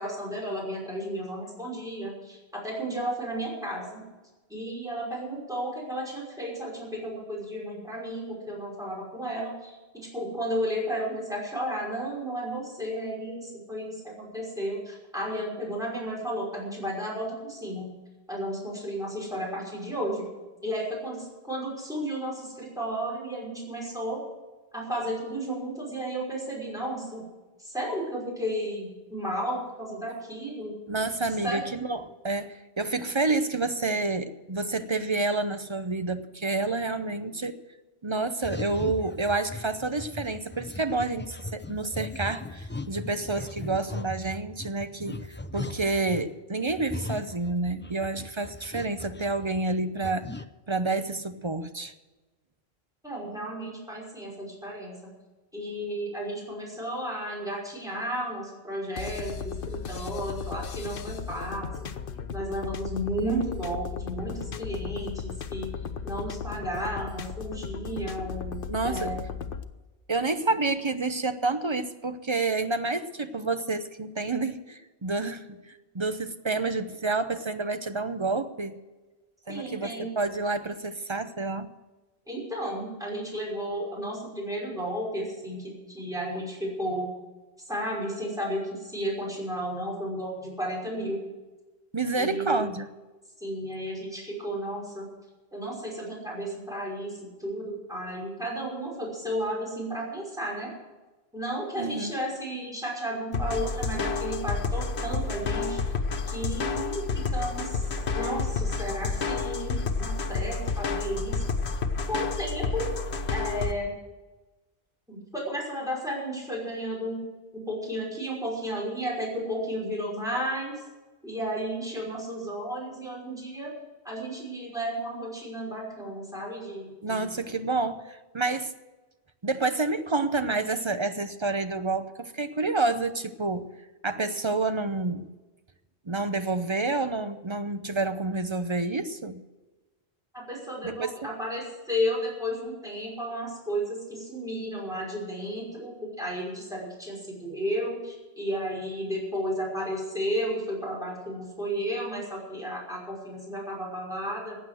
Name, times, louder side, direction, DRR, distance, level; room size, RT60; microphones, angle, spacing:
voice 1, 0.0-4.0 4.5-17.9 18.3-20.3 20.6-24.2 24.7-27.2 27.6-30.7 31.4-31.6 53.0-55.1 55.5-61.9 62.3-65.7 66.0-69.2 79.5-80.1 82.3-87.1 87.7-91.2 92.2-92.6 93.4-95.0 95.5-100.7 101.3-105.8 106.3-111.5 112.1-112.9 113.3-113.9 115.1-117.2 117.5-120.8 121.2-123.7 124.0-127.4 140.3-154.6, equal, 5° right, -4 dB, 5.7 m, -33 dB
voice 2, 30.9-37.6 38.0-45.2 45.5-50.3 50.7-51.9 68.7-69.2 70.1-78.8 79.5-81.7 91.9-92.9 101.8-102.1 127.0-128.7 129.4-133.7 134.0-135.3 136.1-139.4 140.8-141.1, right 3 dB, 30° right, 9 dB, 0.8 m, -29 dB
sound 1, 38.4-46.3 46.7-49.7 50.0-50.4, left 2 dB, 15° left, 0.4 m, -39 dB
sound 2, 59.0-69.6, left 6 dB, 60° left, 1.0 m, -36 dB
sound 3, 103.3-113.7, left 4 dB, 90° left, 1.4 m, -29 dB
15.5 x 9.2 x 7.7 m, 1.2 s
omnidirectional pair, 1.0 m